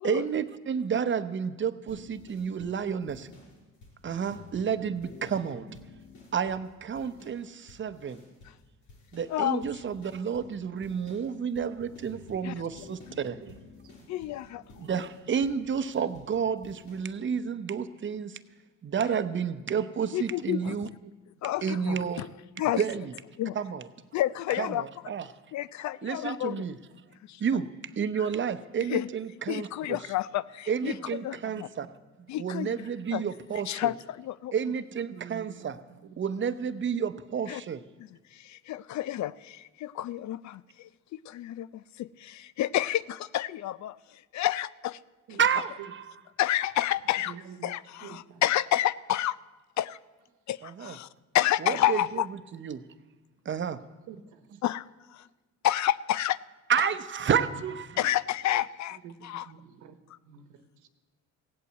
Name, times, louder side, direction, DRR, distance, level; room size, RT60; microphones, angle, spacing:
voice 1, 0.0-3.3 4.0-5.8 6.3-8.2 9.1-13.4 14.8-18.4 18.8-20.9 21.6-22.3 22.8-23.1 23.5-23.9 24.6-25.3 26.0-26.7 27.4-30.0 30.7-31.9 32.4-33.9 34.5-37.8 45.4-46.2 50.6-51.0 51.6-52.2 52.5-52.8 53.4-53.8 56.7-58.0, right 7 dB, 40° right, 12 dB, 0.8 m, -30 dB
sound 1, 1.9-7.4 7.7-8.6 8.9-16.3 16.6-17.1, left 2 dB, 80° left, 5.3 m, -51 dB
voice 2, 9.3-9.6 12.4-12.5 14.1-14.6 20.1-20.8 21.4-22.3 22.6-22.8 23.4-23.6 24.1-24.9 25.5-26.6 27.2-27.4 28.9-29.1 29.5-31.7 32.3-32.8 33.1-33.2 33.7-34.5 37.5-37.6 38.3-45.0 45.3-45.4 46.4-47.4 47.6-49.4 49.8-50.0 50.5-51.1 51.3-52.3 54.6-55.3 55.6-56.4 58.0-59.5, left 13 dB, 65° left, 19 dB, 0.5 m, -30 dB
voice 3, 35.1-35.7 45.3-45.4 47.3-47.7 48.0-48.4 54.1-54.4 59.0-59.1 59.5-60.0 60.3-60.6, right 8 dB, 85° right, 9 dB, 1.1 m, -46 dB
16.5 x 8.3 x 8.1 m, 1.2 s
cardioid pair, 90°, 30 cm